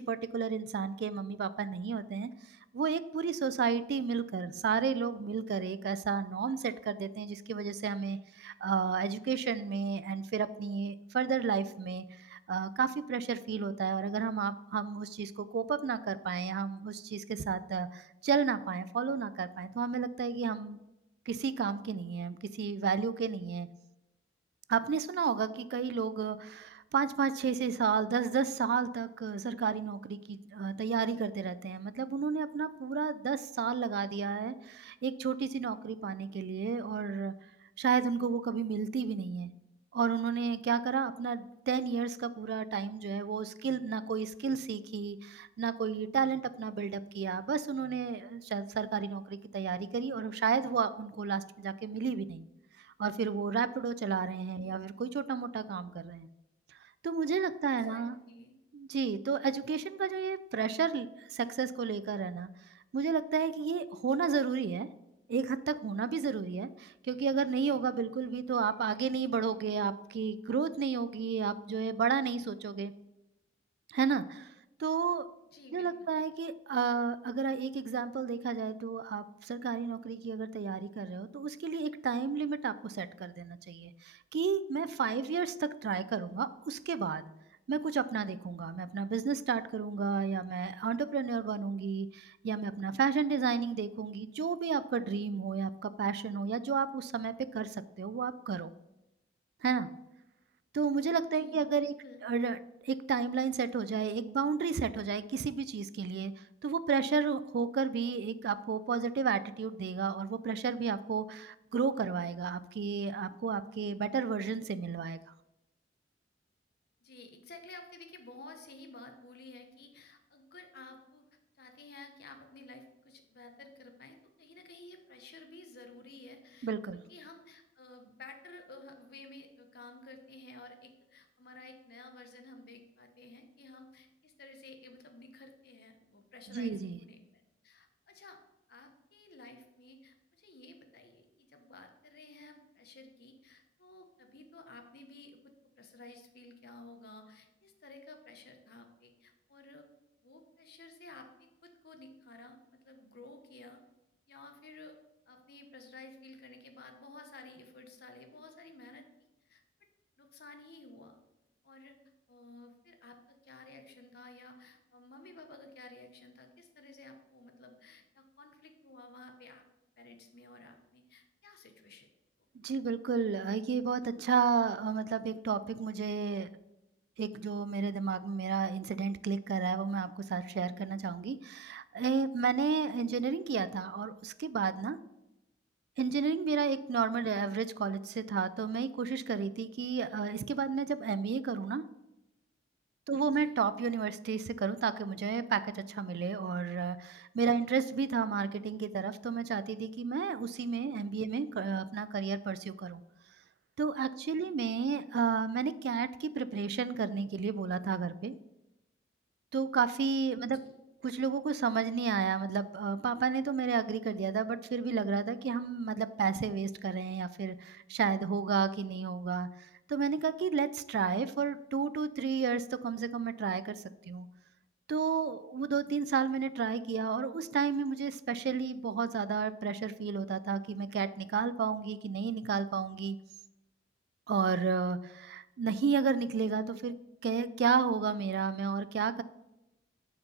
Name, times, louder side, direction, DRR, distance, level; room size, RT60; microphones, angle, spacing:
voice 1, 0.0-2.3 2.7-20.8 21.3-23.7 24.7-37.3 37.8-39.5 39.9-52.4 53.0-56.3 57.0-58.1 58.7-62.5 62.9-64.9 65.3-72.9 73.9-74.5 74.8-75.3 75.7-87.2 87.7-98.7 99.6-99.9 100.7-101.9 102.2-102.6 102.8-106.3 106.6-115.2 126.6-127.0 136.5-137.0 172.6-176.5 177.2-185.0 186.0-191.8 193.1-203.0 203.8-208.3 209.5-210.6 211.0-219.5 219.9-224.3 224.9-233.2 234.3-236.9 237.2-239.2, right 6 dB, 65° right, 17 dB, 0.3 m, -32 dB
voice 2, 57.6-58.5 75.5-76.1 101.3-102.2 117.0-121.2 121.5-126.7 127.1-138.4 138.7-149.9 150.2-153.8 154.3-155.0 155.3-159.1 159.4-159.6 160.2-161.2 161.6-162.0 162.3-169.6 170.0-172.1 193.1-193.5 197.6-197.7 204.4-204.5 210.4-210.7, left 2 dB, 60° left, 6 dB, 1.0 m, -53 dB
6.7 x 4.4 x 5.4 m, 0.93 s
head